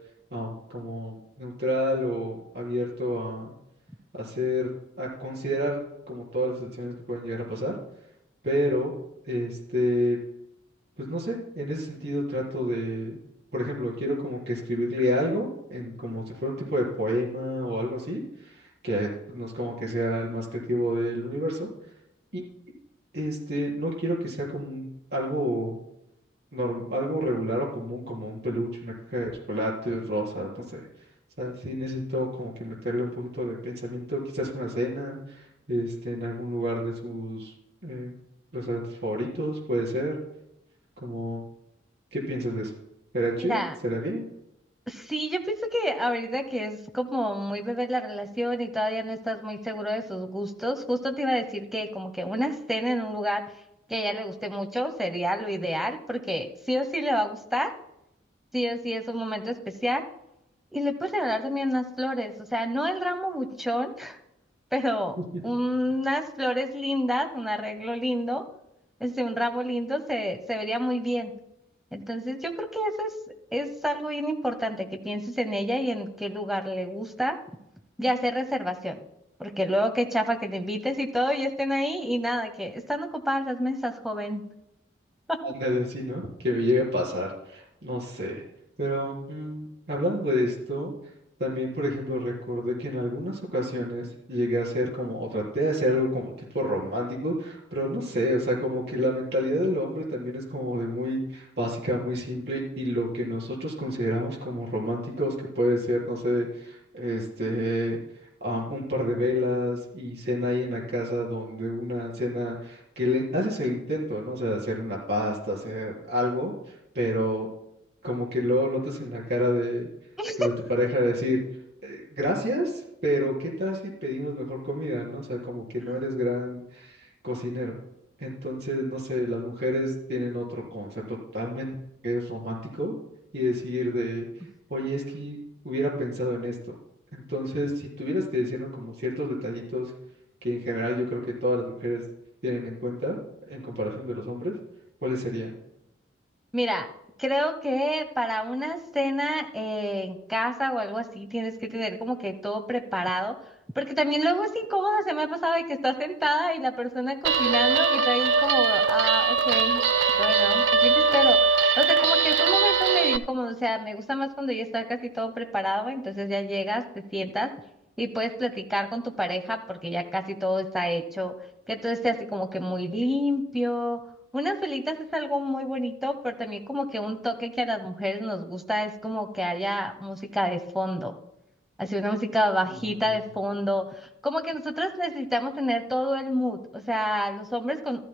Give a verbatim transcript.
ah, como neutral o abierto a, a hacer, a considerar como todas las acciones que pueden llegar a pasar, pero este, pues no sé, en ese sentido trato de, por ejemplo, quiero como que escribirle algo, en, como si fuera un tipo de poema o algo así, que no es como que sea el más creativo del universo, y este, no quiero que sea como un- algo, norm- algo regular o común, como un peluche, una caja de chocolate, rosa, no sé. O sea, sí necesito como que meterle un poquito de pensamiento, quizás una cena, este, en algún lugar de sus eh, restaurantes favoritos, puede ser. Como, ¿qué piensas de eso? ¿Será chido? Mira, ¿Será bien? sí, yo pienso que ahorita que es como muy bebé la relación y todavía no estás muy seguro de sus gustos, justo te iba a decir que como que una cena en un lugar que a ella le guste mucho sería lo ideal, porque sí o sí le va a gustar, sí o sí es un momento especial. Y le puedes regalar también unas flores, o sea, no el ramo buchón, pero unas flores lindas, un arreglo lindo, este, un ramo lindo se, se vería muy bien. Entonces, yo creo que eso es, es algo bien importante, que pienses en ella y en qué lugar le gusta y hacer reservación, porque luego qué chafa que te invites y todo y estén ahí y nada, que están ocupadas las mesas, joven. Ándale, sí, ¿no? Que me llegue a pasar, no sé. Pero mm, hablando de esto, también, por ejemplo, recordé que en algunas ocasiones llegué a hacer como, o traté de hacer algo como tipo romántico, pero no sé, o sea, como que la mentalidad del hombre también es como de muy básica, muy simple, y lo que nosotros consideramos como románticos, que puede ser, no sé, este, ah, un par de velas y cena ahí en la casa, donde una cena que le haces el intento, ¿no? O sea, hacer una pasta, hacer algo, pero como que luego notas en la cara de, pues, de tu pareja decir, "Eh, gracias, pero ¿qué tal si pedimos mejor comida, ¿no? O sea, como que no eres gran cocinero. Entonces, no sé, las mujeres tienen otro concepto totalmente que es romántico y decir de, oye, es que hubiera pensado en esto. Entonces, si tuvieras que decirnos como ciertos detallitos que en general yo creo que todas las mujeres tienen en cuenta en comparación de los hombres, ¿cuáles serían? Mira, creo que para una cena eh, en casa o algo así tienes que tener como que todo preparado, porque también luego es incómodo, se me ha pasado de que estás sentada y la persona cocinando y tú ahí como, ah, ok, bueno, aquí te espero. O sea, como que es un momento medio incómodo, o sea, me gusta más cuando ya está casi todo preparado, entonces ya llegas, te sientas y puedes platicar con tu pareja porque ya casi todo está hecho, que todo esté así como que muy limpio. Unas velitas es algo muy bonito, pero también como que un toque que a las mujeres nos gusta es como que haya música de fondo, así una música bajita de Mm, fondo, como que nosotros necesitamos tener todo el mood, o sea, los hombres con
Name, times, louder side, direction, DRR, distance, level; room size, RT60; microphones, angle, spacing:
voice 1, 0.3-3.5 4.2-4.7 5.0-5.8 6.1-7.7 8.4-8.9 9.3-10.2 11.0-13.2 13.5-21.7 22.3-22.5 23.1-25.8 26.5-30.9 31.4-37.5 37.8-38.1 38.5-40.2 41.0-41.4 42.1-42.7 43.1-44.2 65.2-65.3 85.4-88.4 88.8-90.9 91.4-117.5 118.0-119.9 120.4-121.4 121.8-127.8 128.2-131.7 132.0-132.9 133.3-134.4 134.7-135.4 135.6-136.7 137.1-139.9 140.4-142.0 142.4-143.2 143.5-144.5 145.0-145.5 182.7-183.2, equal, 60° right, -4 dB, 4.0 m, -29 dB
voice 2, 43.4-43.7 44.9-53.4 53.9-57.7 58.5-59.6 59.8-60.0 60.7-64.2 64.7-65.2 65.4-68.4 69.0-71.3 71.9-73.1 73.5-77.4 78.0-78.9 79.4-84.4 85.3-85.4 120.2-120.5 146.5-146.9 147.2-153.3 153.7-159.8 160.1-161.5 161.8-166.8 167.1-167.5 168.0-171.3 171.7-174.0 174.3-181.1 181.8-183.9 184.2-188.1, equal, ahead, 5 dB, 0.9 m, -28 dB
Guitar, 157.2-163.2, right 5 dB, 80° right, 0.5 m, -21 dB
14.5 x 14.0 x 2.2 m, 0.84 s
head